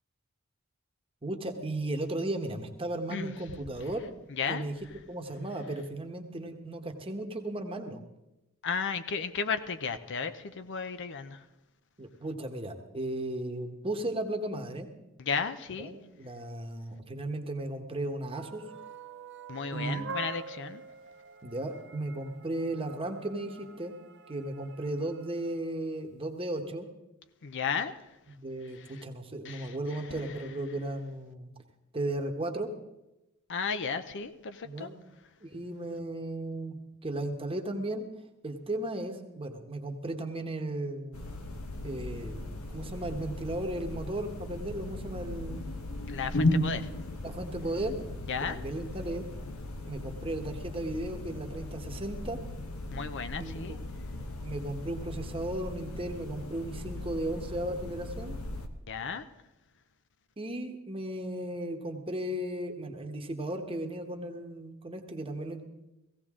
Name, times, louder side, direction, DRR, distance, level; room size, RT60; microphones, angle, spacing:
voice 1, 1.2-4.1 4.5-4.7 5.1-8.0 12.0-14.9 15.8-18.6 19.7-20.0 21.4-23.9 24.3-26.9 28.3-31.5 31.9-32.7 34.6-35.0 35.4-36.8 37.0-38.0 38.4-41.3 41.8-45.7 47.2-48.0 48.4-49.2 49.9-52.4 53.4-53.8 54.4-58.4 60.4-65.6, right 1 dB, 25° right, 5 dB, 1.2 m, -35 dB
voice 2, 4.3-4.6 8.6-11.4 15.2-15.9 19.5-20.8 27.4-27.9 28.7-29.0 29.4-30.4 33.5-34.9 46.1-46.9 48.3-48.6 52.9-53.8 58.9-59.2, left 6 dB, 55° left, 11 dB, 0.7 m, -34 dB
sound 1, 18.3-25.8, right 6 dB, 55° right, 0.7 m, -46 dB
sound 2, 41.1-58.7, left 1 dB, 75° left, 1.2 m, -37 dB
17.0 x 16.0 x 3.7 m, 0.96 s
head